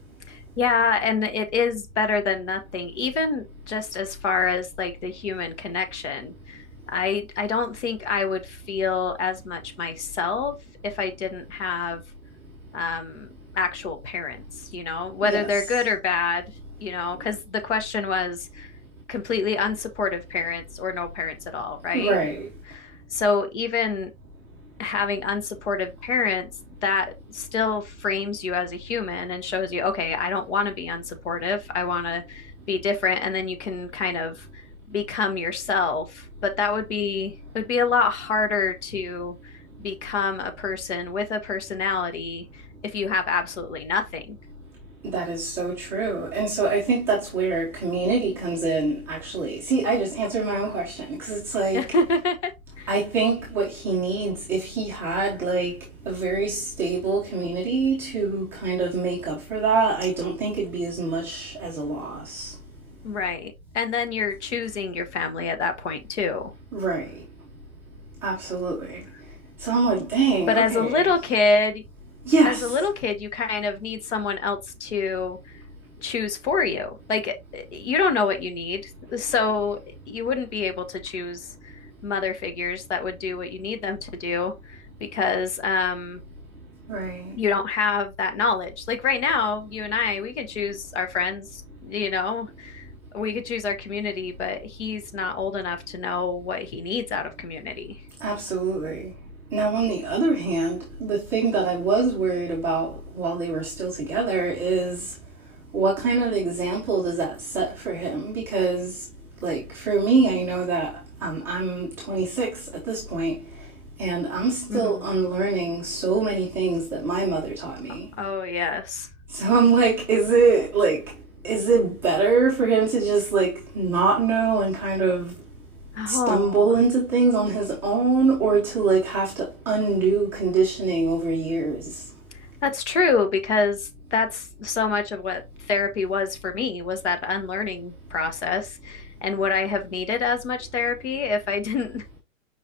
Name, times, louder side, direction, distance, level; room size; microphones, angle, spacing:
voice 1, 0.3-6.6 6.9-10.5 10.8-12.0 12.7-13.3 13.5-14.4 14.7-16.4 16.8-18.7 19.1-22.2 22.7-24.1 24.8-26.5 26.8-39.5 39.8-44.4 51.7-52.5 52.8-52.9 63.0-66.5 70.5-71.8 72.4-75.4 76.0-79.8 80.1-84.8 85.1-86.2 87.4-92.8 93.1-98.0 114.7-115.1 118.2-119.1 125.9-126.7 132.6-135.4 135.7-142.2, left 5 dB, 55° left, 1.0 m, -26 dB
voice 2, 15.2-15.6 21.9-22.5 45.0-51.9 52.9-55.8 56.1-62.5 66.7-67.1 68.2-69.0 69.6-71.1 72.3-72.8 86.9-87.4 98.2-99.1 99.5-105.1 105.7-109.0 109.4-110.9 111.2-112.6 112.8-113.3 114.0-118.1 119.3-121.0 121.4-125.3 126.1-132.0, right 4 dB, 5° right, 0.5 m, -24 dB
4.9 x 4.0 x 2.6 m
hypercardioid pair, 145°, 42 cm